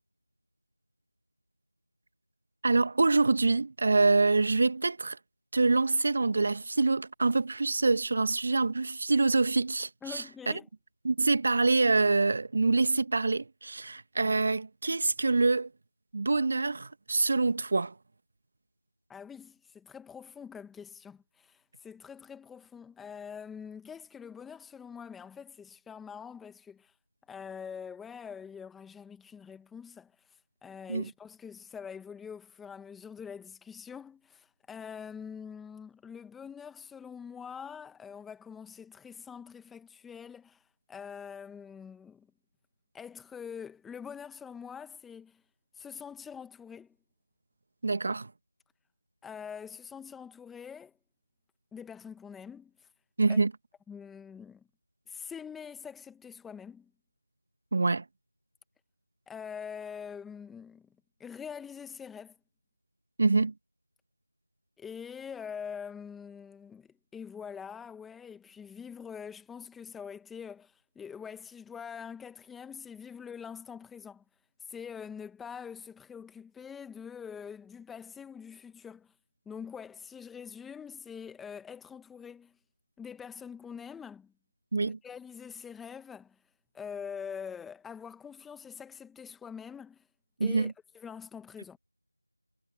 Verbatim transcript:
Alors aujourd'hui, euh, je vais peut-être te lancer dans de la philo, un peu plus euh, sur un sujet un peu philosophique. Euh, Ok. laisser parler, euh, nous laisser parler. Euh, qu'est-ce que le bonheur selon toi? Ah oui, c'est très profond comme question. C'est très très profond. Euh, qu'est-ce que le bonheur selon moi? Mais en fait, c'est super marrant parce que euh, ouais, euh, il y aura jamais qu'une réponse. Euh, et je pense que ça va évoluer au fur et à mesure de la discussion. Euh, le bonheur selon moi, euh, on va commencer très simple, très factuel. Euh, être le bonheur selon moi, c'est se sentir entouré. D'accord. Euh, se sentir entouré des personnes qu'on aime, Mhm. euh, s'aimer, s'accepter soi-même, Ouais. euh, réaliser ses rêves Mhm. et, euh, et voilà, ouais, et puis vivre, euh, je pense que ça aurait été, euh, les- ouais, si je dois un quatrième, c'est vivre le- l'instant présent. C'est euh, ne pas euh, se préoccuper de, euh, du passé ou du futur. Donc ouais, si je résume, c'est euh, être entouré des personnes qu'on aime, Oui. réaliser ses rêves, euh, avoir confiance et s'accepter soi-même et Mhm. vivre l'instant présent.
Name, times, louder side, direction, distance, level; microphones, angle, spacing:
voice 1, 2.6-5.2 5.5-10.2 11.0-15.7 16.1-17.9 30.9-31.1 47.8-48.3 53.2-53.5 57.7-58.0 63.2-63.5 84.7-85.0 90.4-90.7, right 3 dB, 35° right, 1.8 m, -25 dB
voice 2, 10.0-10.7 19.1-26.9 27.3-30.1 30.6-40.6 40.9-42.3 42.9-45.4 45.7-46.9 49.2-50.9 51.7-52.9 53.3-53.4 53.9-54.6 55.1-56.9 59.3-60.9 61.2-62.4 64.8-74.2 74.7-79.1 79.4-82.5 83.0-84.3 84.8-86.4 86.7-90.1 90.4-91.8, left 7 dB, ahead, 1.3 m, -44 dB
figure-of-eight pair, 170°, 0 cm